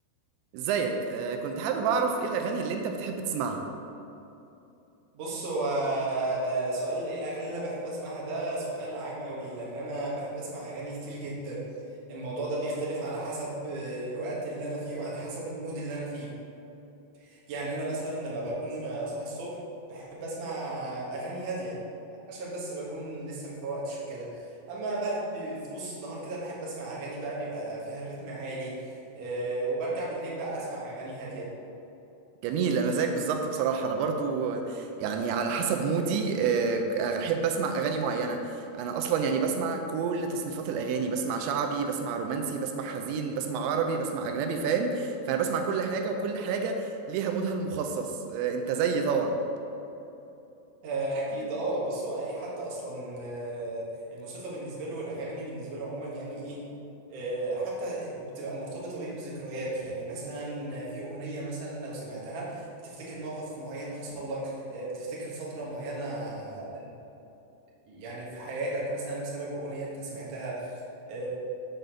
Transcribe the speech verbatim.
ازيك؟ آه، كنت حابب اعرف ايه الاغاني اللي انت بتحب تسمعها. بص هو آه، سؤال ايه الاغاني اللي انا بحب اسمعها، ده سؤال عجموي لان انا بحب اسمع اغاني كتير جدا. الموضوع ده بيختلف على حسب آه، الوقت اللي انا فيه وعلى حسب المود اللي انا فيه. يعني انا مثلا لما بكون آه، صاحي الصبح بحب اسمع اغاني هاديه عشان بس بكون لسه مفوقتش وكده. اما بقى ب- في نص النهار كده بحب اسمع اغاني بقى بيبقى فيها الريتم عالي. آه، وبرجع بالليل بقى اسمع اغاني هاديه. جميل، انا زيك بالظبط بصراحه. انا برضو يعني على حسب مودي آه، احب اسمع اغاني معينه. انا اصلا يعني بسمع كل تصنيفات الاغاني، بسمع شعبي، بسمع رومانسي، بسمع حزين، بسمع عربي، بسمع اجنبي، فاهم؟ فانا بسمع كل حاجه، وكل حاجه ليها مودها المخصص. آه، انت زيي طبعا. آه، اكيد. اه بص هو اي حد اصلا آه، الموسيقى بالنسبه له والاغاني بالنسبه له عموما يعني ايه. آه، حتى بتبقى مرتبطه بيه بذكريات، يعني مثلا في اغنيه مثلا لو سمعتها بتفتكر موقف معين حصل لك، آه، بتفتكر فتره معينه يعني في حياتك مثلا بسبب اغنيه انت سمعتها. آه،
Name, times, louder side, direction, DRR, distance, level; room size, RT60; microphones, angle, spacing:
voice 1, 0.5-3.6 32.4-49.3, right 5 dB, 90° right, 4 dB, 2.9 m, -28 dB
voice 2, 5.1-11.6 12.1-16.3 17.2-19.6 19.9-21.8 22.1-31.5 50.8-56.6 57.1-66.9 67.9-71.3, right 2 dB, 60° right, -6 dB, 2.6 m, -34 dB
7.6 x 4.1 x 6.6 m, 2.9 s
omnidirectional pair, 5.1 m